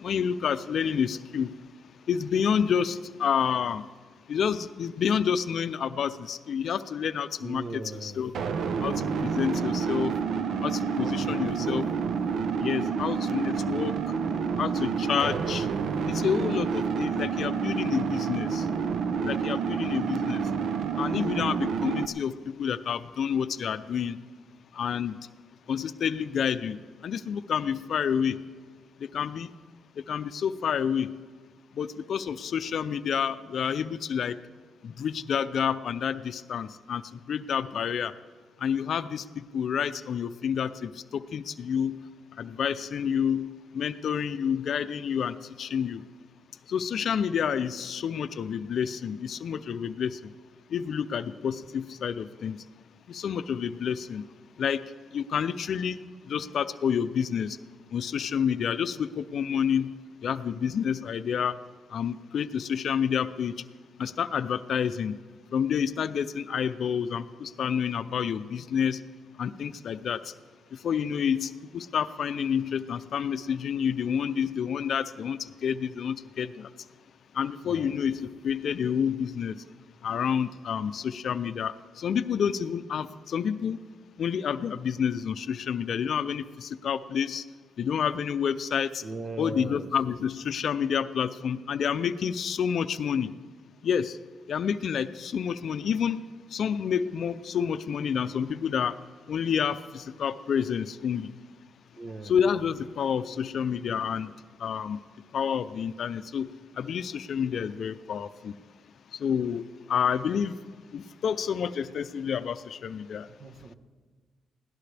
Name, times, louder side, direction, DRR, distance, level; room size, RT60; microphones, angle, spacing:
voice 1, 0.0-1.5 2.1-3.9 4.3-8.3 8.8-10.2 10.6-11.8 12.6-14.0 14.6-15.7 16.1-18.7 19.2-20.5 21.0-24.2 24.7-25.2 25.7-28.4 29.0-29.5 30.0-31.2 31.8-34.4 34.8-38.1 38.6-42.0 42.4-46.0 46.7-50.3 50.7-52.6 53.1-54.3 54.6-54.8 55.1-56.0 56.2-57.6 57.9-59.9 60.2-61.6 61.9-63.5 64.0-65.2 65.5-69.0 69.4-70.3 70.7-76.7 77.3-79.6 80.0-83.8 84.2-87.4 87.8-89.0 89.4-93.3 93.8-94.2 94.5-96.2 96.5-99.0 99.3-101.3 102.2-104.3 104.6-105.0 105.3-108.6 109.1-110.6 110.9-113.3, left 7 dB, 60° left, 12 dB, 0.5 m, -29 dB
voice 2, 7.4-8.3 11.0-11.9 77.6-78.0 89.0-89.9 101.9-102.4 113.4-113.8, right 3 dB, 45° right, 8 dB, 1.1 m, -39 dB
sound 1, 8.3-22.1, right 5 dB, 65° right, 0.7 m, -29 dB
22.0 x 17.0 x 3.4 m, 1.5 s
cardioid pair, 105°, 0 cm